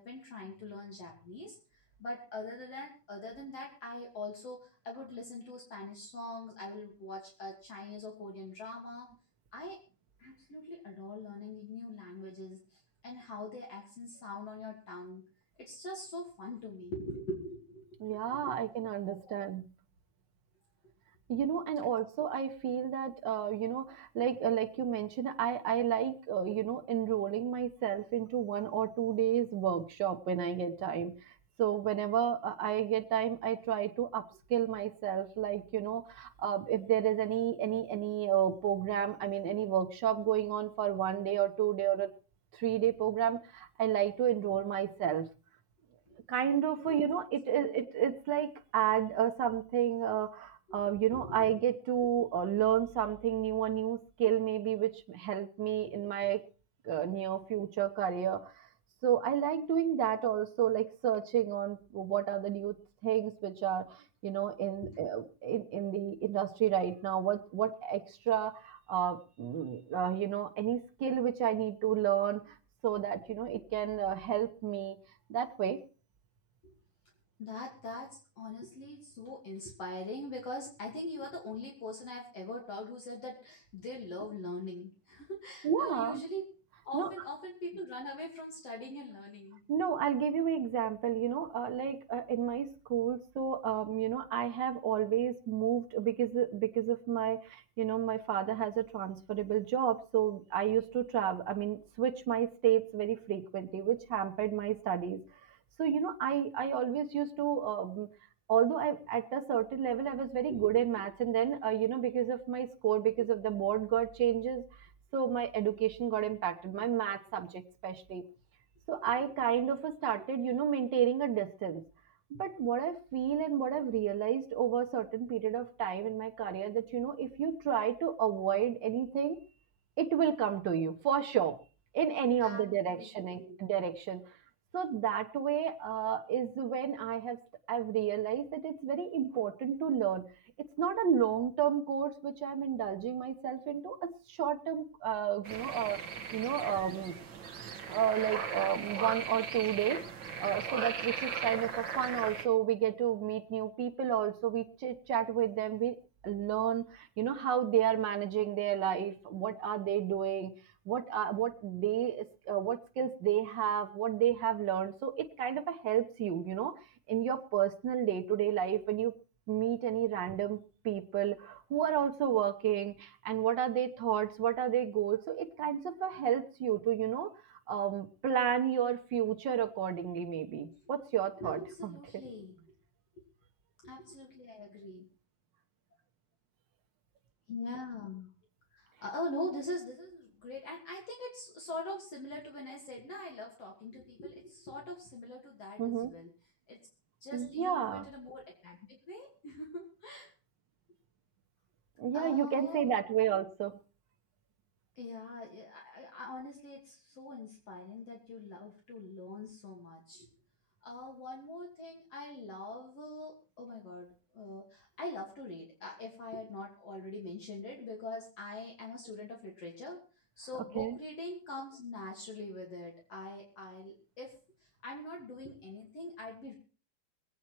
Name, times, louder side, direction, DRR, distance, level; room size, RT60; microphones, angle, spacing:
voice 1, 0.0-1.6 2.0-9.1 9.5-9.8 10.2-15.2 15.6-18.5 19.1-19.4 46.1-46.2 46.8-47.2 47.5-47.7 51.1-51.4 55.9-56.0 64.8-64.9 76.6-76.7 77.4-86.5 86.9-89.6 110.5-110.7 113.2-113.3 118.9-119.1 132.4-133.6 181.4-182.7 183.8-185.0 187.5-188.3 188.7-196.3 196.7-196.8 197.2-198.8 199.1-200.3 202.1-202.9 205.0-210.3 210.8-220.0 220.4-224.3 224.8-226.5, left 2 dB, 50° left, 0 dB, 3.5 m, -43 dB
voice 2, 18.0-19.6 21.3-31.3 31.6-42.1 42.5-45.3 46.3-56.4 56.8-58.7 59.0-62.7 63.0-72.5 72.8-75.0 75.3-75.8 85.6-86.2 86.9-87.1 89.7-105.2 105.8-108.1 108.5-114.6 115.1-118.2 118.9-121.8 122.3-129.4 130.0-131.6 131.9-134.2 134.7-137.4 137.7-140.2 140.8-146.1 146.3-147.2 147.9-150.0 150.4-156.0 156.2-160.6 160.9-166.7 167.1-169.1 169.5-170.6 170.8-177.3 177.7-182.0 195.8-196.1 197.3-198.0 202.0-203.8 220.7-221.0, right 10 dB, 70° right, 5 dB, 1.0 m, -31 dB
sound 1, 145.4-152.4, right 7 dB, 55° right, 1.4 m, -38 dB
22.5 x 8.7 x 4.5 m, 0.35 s
omnidirectional pair, 3.6 m